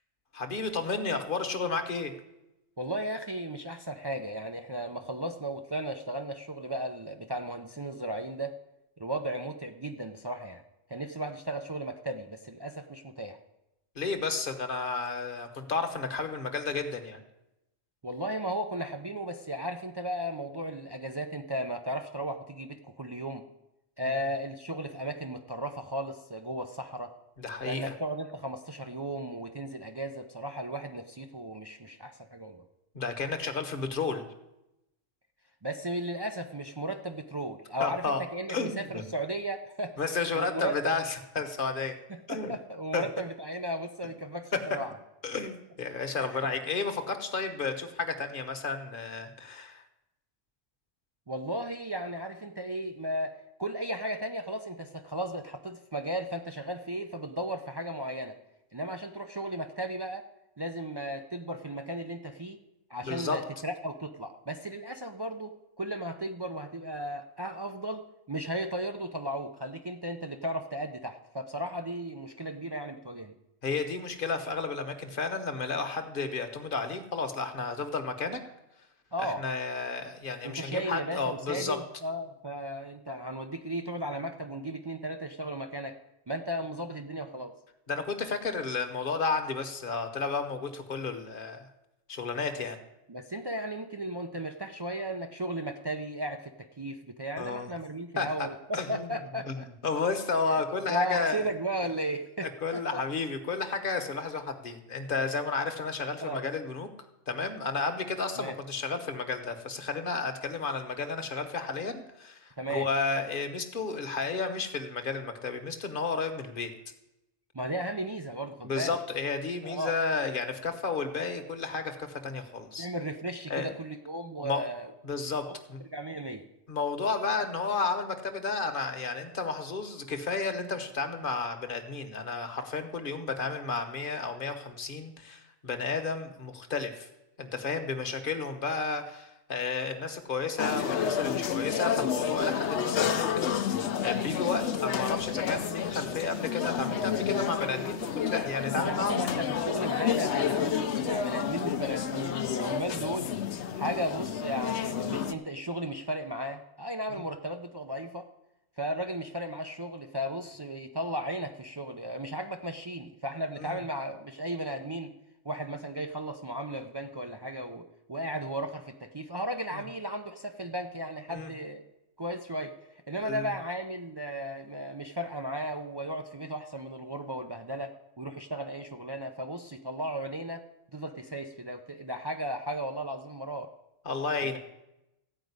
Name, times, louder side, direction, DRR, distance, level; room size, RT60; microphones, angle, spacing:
voice 1, 0.3-2.1 13.9-17.2 27.4-27.9 32.9-34.3 37.8-38.2 38.5-39.0 40.0-42.0 42.3-42.5 42.9-43.0 45.2-49.8 63.0-63.4 73.6-78.4 79.2-81.8 87.9-91.7 92.1-92.8 97.4-97.7 98.2-98.5 98.7-99.2 99.5-99.6 99.8-101.5 102.6-106.9 107.3-116.7 118.6-122.9 123.5-123.7 124.4-124.6 125.0-125.8 126.7-137.1 137.4-143.3 143.5-143.7 144.0-149.3 157.1-157.2 163.6-163.8 169.7-169.8 171.3-171.5 173.2-173.5 184.0-184.6, left 4 dB, 45° left, 6 dB, 1.3 m, -32 dB
voice 2, 2.8-8.6 9.0-10.6 10.9-13.4 18.0-23.4 24.0-27.1 27.6-32.6 35.6-40.0 40.3-41.0 42.1-44.9 46.2-46.5 51.3-58.4 58.7-60.2 60.6-62.6 62.9-73.3 79.1-79.4 80.4-86.0 86.3-87.5 93.1-99.7 100.5-103.0 106.2-106.4 108.3-108.6 112.6-112.9 117.5-119.0 119.6-119.9 122.8-124.9 125.5-125.6 125.9-126.4 148.8-153.3 153.7-158.3 158.8-165.1 165.4-171.8 172.2-172.8 173.1-180.6 180.9-183.7 184.4-184.6, right 1 dB, 40° right, 5 dB, 0.3 m, -35 dB
sound 1, 140.6-155.3, left 8 dB, 65° left, 0.9 m, -30 dB
15.0 x 5.1 x 9.5 m, 0.91 s
omnidirectional pair, 1.3 m